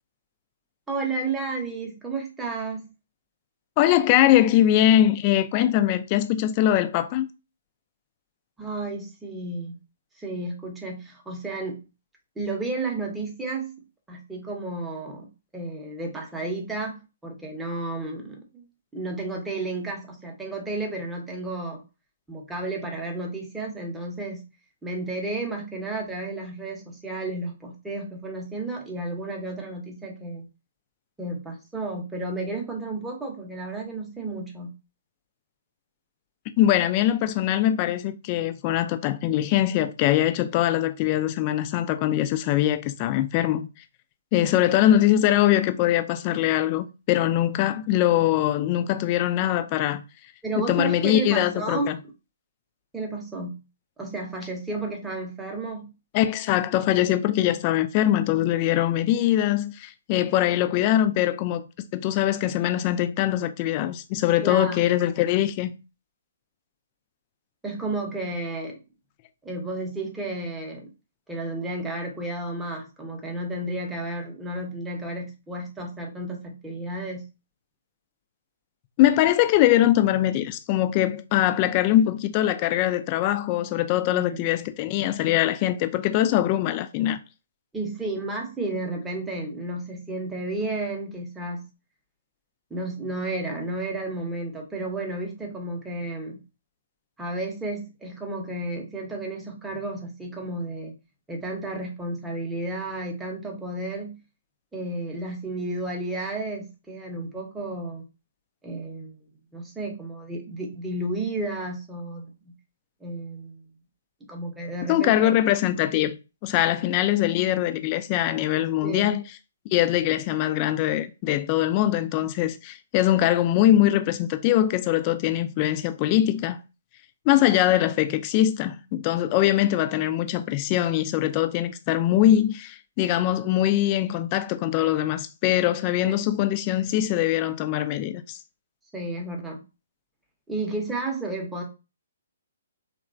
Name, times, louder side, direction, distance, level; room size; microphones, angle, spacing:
voice 1, 0.9-2.9 8.6-9.7 10.2-11.9 12.4-13.8 14.1-15.3 15.5-18.6 18.9-21.8 22.3-24.4 24.8-30.5 31.2-34.7 50.4-52.0 52.9-53.6 54.0-55.9 64.4-65.0 67.6-68.8 69.4-70.9 71.3-77.2 84.1-84.5 87.7-91.6 92.7-96.4 97.2-100.9 101.3-104.2 104.7-108.0 108.6-112.5 113.0-113.7 114.3-115.3 118.8-119.1 136.0-136.2 138.9-139.6 140.5-141.6, right 2 dB, 5° right, 0.7 m, -32 dB
voice 2, 3.8-7.2 36.6-43.7 44.3-50.0 50.6-52.0 56.1-61.6 61.9-65.7 79.0-87.2 114.9-116.2 116.4-119.2 119.7-126.6 127.3-138.4, left 12 dB, 35° left, 0.3 m, -22 dB
2.9 x 2.2 x 2.4 m
figure-of-eight pair, 135°, 0 cm